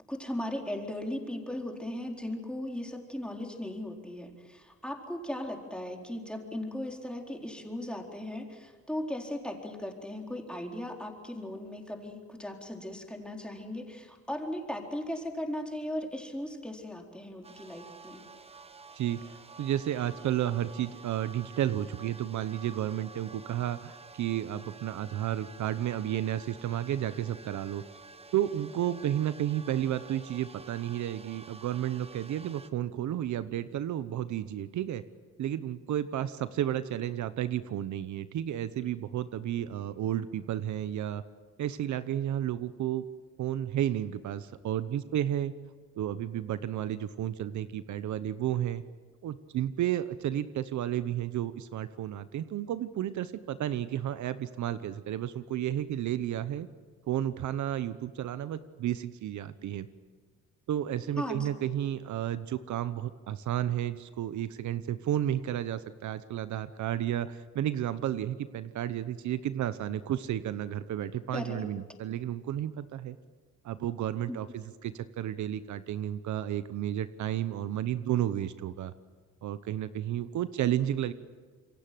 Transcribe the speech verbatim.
कुछ हमारे elderly people होते हैं जिनको ये सब की नॉलेज नहीं होती है। आपको क्या लगता है कि जब इनको इस तरह के इश्यूज़ आते हैं, तो वो कैसे टैकल करते हैं? कोई आइडिया आपके नोन में कभी कुछ आप सजेस्ट करना चाहेंगे? और उन्हें टैकल कैसे करना चाहिए और इश्यूज़ कैसे आते हैं उनकी लाइफ में? जी, तो जैसे आजकल हर चीज़ अ, डिजिटल हो चुकी है, तो मान लीजिए गवर्नमेंट ने उनको कहा कि आप अपना आधार कार्ड में अब ये नया सिस्टम आ गया, जाके सब करा लो। तो उनको कहीं न कहीं पहली बात तो ये चीज़ें पता नहीं रहेगी। अब गवर्नमेंट ने कह दिया कि बस फ़ोन खोलो, ये अपडेट कर लो, बहुत ईज़ी है, ठीक है? लेकिन उनके पास सबसे बड़ा चैलेंज आता है कि फ़ोन नहीं है, ठीक है? ऐसे भी बहुत अभी अ, ओल्ड पीपल हैं या ऐसे इलाके हैं जहाँ लोगों को फ़ोन है ही नहीं उनके पास, और जिस पे है तो अभी भी बटन वाले जो फ़ोन चलते हैं कीपैड वाले वो हैं। और जिन पे चलिए टच वाले भी हैं जो स्मार्टफ़ोन आते हैं, तो उनको भी पूरी तरह से पता नहीं है कि हाँ, ऐप इस्तेमाल कैसे करें। बस उनको ये है कि ले लिया है, फ़ोन उठाना, यूट्यूब चलाना, बस बेसिक चीज़ें आती हैं। तो ऐसे में हाँ कहीं न जी। कहीं अ, जो काम बहुत आसान है, जिसको एक सेकंड से फ़ोन में ही करा जा सकता है, आजकल आधार कार्ड या मैंने एग्ज़ाम्पल दिया है कि पैन कार्ड जैसी चीज़ें कितना आसान है, खुद से ही करना घर पे बैठे पाँच मिनट भी नहीं करेक्ट। लगता, लेकिन उनको नहीं पता है। अब वो गवर्नमेंट ऑफ़िसेज़ के चक्कर डेली काटेंगे, उनका एक मेजर टाइम और मनी दोनों वेस्ट होगा और कहीं न कहीं उनको चैलेंजिंग लगे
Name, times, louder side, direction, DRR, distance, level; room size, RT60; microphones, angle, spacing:
voice 1, 0.1-18.2 61.2-61.5 71.3-71.7 74.3-74.4, left 1 dB, 5° left, 1 dB, 4.2 m, -37 dB
sound 1, 17.4-32.7, right 4 dB, 20° right, 1.2 m, -50 dB
voice 2, 19.0-27.8 28.3-35.0 35.4-41.2 41.6-43.0 43.4-45.5 46.0-48.8 49.2-56.7 57.1-59.9 60.7-73.2 73.6-78.9 79.4-81.1, right 11 dB, 70° right, 13 dB, 1.0 m, -32 dB
27.0 x 23.5 x 7.8 m, 1.5 s
cardioid pair, 90°, 30 cm